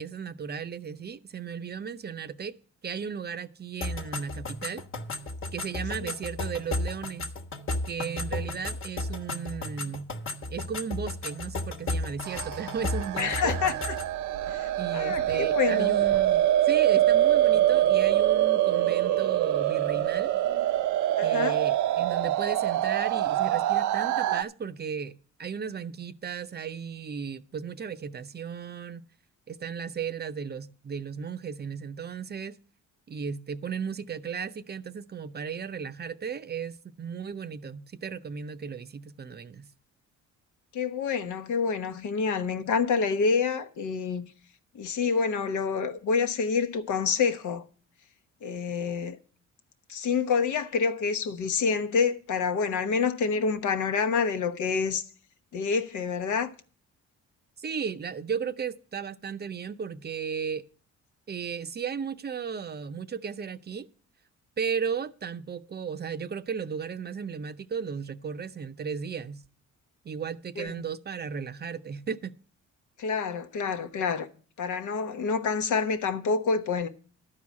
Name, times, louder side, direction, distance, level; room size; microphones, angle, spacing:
voice 1, 0.0-2.5 2.8-4.8 5.5-7.3 7.9-10.1 10.5-13.5 14.8-20.3 21.2-29.0 29.5-32.6 33.1-39.7 57.6-60.7 61.3-63.9 64.6-69.4 70.0-72.3, right 6 dB, 35° right, 0.6 m, -35 dB
sound 1, 3.8-14.1, left 2 dB, 45° left, 1.3 m, -34 dB
sound 2, 12.2-24.4, right 13 dB, 75° right, 0.6 m, -24 dB
voice 2, 13.2-13.8 14.5-15.9 21.2-21.6 40.7-44.3 44.7-47.6 48.4-49.2 49.9-55.0 55.5-56.5 70.6-70.7 73.0-74.3 74.6-76.9, left 5 dB, 75° left, 1.0 m, -27 dB
12.0 x 4.7 x 8.4 m
cardioid pair, 90°, 30 cm